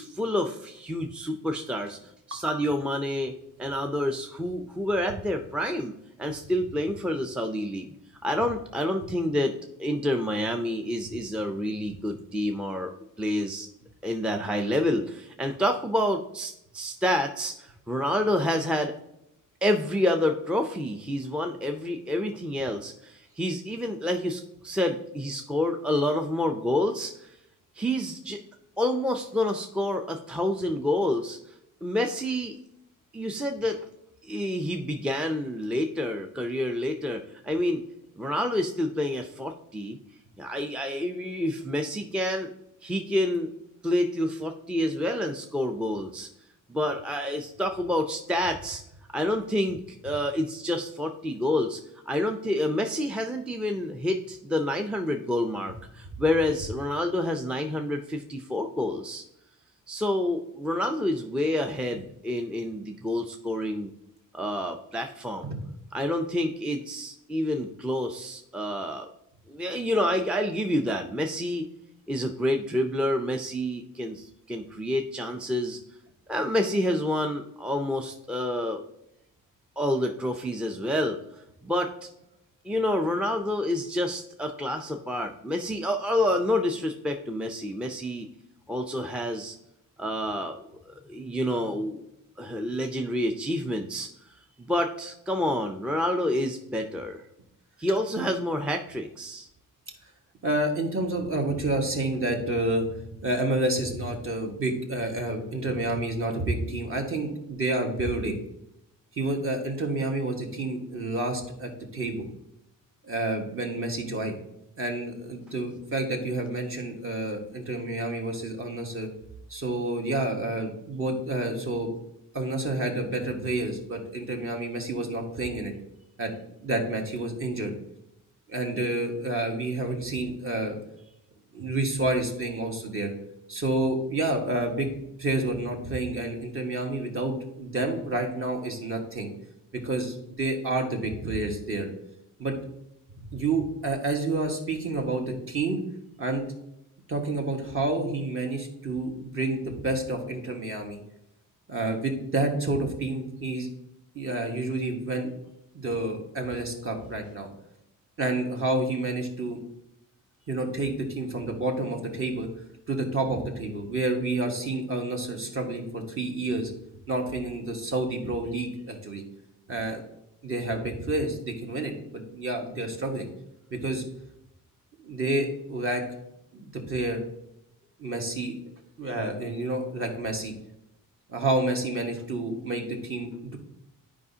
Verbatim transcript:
full of huge superstars, Sadio Mane and others who, who were at their prime and still playing for the Saudi league. I don't I don't think that Inter Miami is is a really good team or plays in that high level. And talk about s- stats, Ronaldo has had every other trophy. He's won every everything else. He's even like you s- said, he scored a lot of more goals. He's j- almost gonna score a thousand goals. Messi, you said that he he began later, career later. I mean, Ronaldo is still playing at forty. I, I, if Messi can, he can play till forty as well and score goals. But I talk about stats. I don't think uh, it's just forty goals. I don't think uh, Messi hasn't even hit the nine hundred goal mark, whereas Ronaldo has nine hundred fifty-four goals. So Ronaldo is way ahead in in the goal scoring uh, platform. I don't think it's even close. Uh, yeah, you know, I I'll give you that. Messi is a great dribbler. Messi can can create chances. Uh, Messi has won almost uh, all the trophies as well. But you know, Ronaldo is just a class apart. Messi, oh, oh, no disrespect to Messi. Messi also has, uh, you know, legendary achievements. But come on, Ronaldo is better. He also has more hat tricks. Uh, in terms of uh, what you are saying that uh, uh, M L S is not a big, uh, uh, Inter Miami is not a big team. I think they are building. He was uh, Inter Miami was the team last at the table uh, when Messi joined, and the fact that you have mentioned uh, Inter Miami versus Al Nassr. So yeah, uh, both uh, so Al Nassr had uh, better players, but Inter Miami Messi was not playing in it at that match. He was injured, and uh, uh, we haven't seen uh, Luis Suarez playing also there. So yeah, uh, big players were not playing, and Inter Miami without them right now is nothing because they are the big players there. But you, uh, as you are speaking about the team, I'm talking about how he managed to bring the best of Inter Miami. Uh, with that sort of team, he's uh, usually win the M L S Cup right now, and how he managed to you know take the team from the bottom of the table to the top of the table, where we are seeing Al Nassr struggling for three years, not winning the Saudi Pro League actually. Uh, they have big players, they can win it, but yeah, they are struggling because they lack the player Messi, uh, you know, like Messi. How Messi managed to make the team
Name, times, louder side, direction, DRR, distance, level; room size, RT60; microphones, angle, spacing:
voice 1, 0.0-3.3 3.6-5.9 6.2-7.9 8.2-9.5 9.8-13.7 14.0-18.9 19.6-27.3 27.8-28.4 28.8-31.4 31.8-32.6 33.1-33.8 34.2-37.8 38.2-40.0 40.4-42.5 42.8-43.5 43.8-46.3 46.7-48.8 49.1-51.8 52.1-59.2 59.9-63.9 64.3-65.5 65.9-69.1 69.5-71.6 72.1-75.8 76.3-78.8 79.8-81.2 81.6-82.1 82.6-88.3 88.7-89.6 90.0-90.6 90.9-92.1 92.4-94.3 94.7-97.2 97.8-99.5, left 1 dB, 5° right, 5 dB, 0.4 m, -28 dB
voice 2, 100.4-108.4 109.1-112.3 113.0-114.4 114.8-119.1 119.5-121.9 122.3-125.7 126.2-127.7 128.5-130.8 131.5-133.1 133.5-134.9 135.2-139.3 139.7-141.9 142.4-142.5 143.3-145.8 146.2-146.4 147.1-151.0 151.7-153.7 154.1-155.3 155.7-157.5 158.2-159.6 160.5-162.5 162.9-166.7 167.1-169.2 169.7-170.0 170.4-173.3 173.7-174.0 175.0-176.0 176.5-177.2 178.0-178.5 179.0-180.5 181.3-183.6, right 2 dB, 40° right, 2 dB, 1.5 m, -29 dB
11.0 x 5.0 x 2.7 m, 0.82 s
cardioid pair, 110°, 32 cm